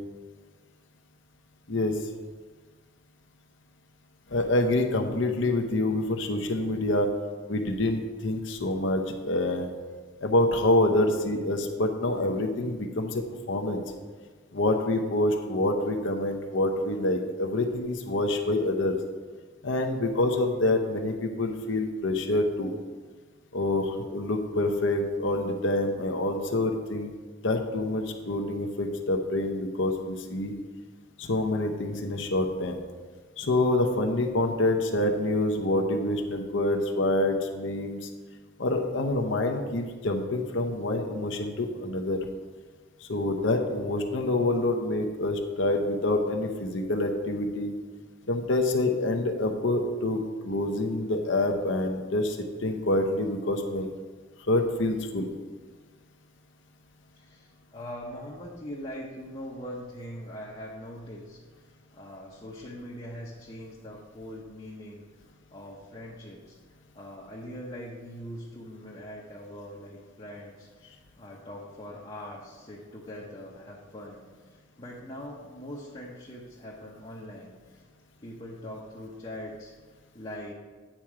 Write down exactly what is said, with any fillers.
Yes, I I agree completely with you. Before social media, we didn't think so much uh, about how others see us, but now everything becomes a performance. What we post, what we comment, what we like, everything is watched by others. And because of that, many people feel pressure to oh, look perfect all the time. I also think that too much scrolling affects the brain because we see so many things in a short time. So the funny content, sad news, motivational quotes, fights, memes, or our mind keeps jumping from one emotion to another. So that emotional overload makes us tired without any physical activity. Sometimes I end up uh, to closing the app and just sitting quietly because my heart feels full. Uh, Mohammed, you like, you know, one thing I have noticed, uh, social media has changed the whole meaning of friendships. Uh, earlier, like we used to meet our like friends, uh, talk for hours, sit together, have fun. But now most friendships happen online. People talk through chats, like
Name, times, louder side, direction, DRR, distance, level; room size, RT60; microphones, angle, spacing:
voice 1, 4.3-7.1 7.5-9.7 10.2-13.8 14.5-19.0 19.6-22.7 23.5-27.1 27.4-30.5 31.2-32.8 33.4-38.0 38.6-42.2 43.0-47.7 48.3-53.9 54.5-55.3, left 2 dB, 65° left, 4 dB, 0.8 m, -26 dB
voice 2, 57.1-66.6 66.9-77.8 78.2-79.7 80.1-80.5, equal, 30° left, -4 dB, 0.8 m, -42 dB
9.0 x 4.4 x 4.8 m, 1.4 s
head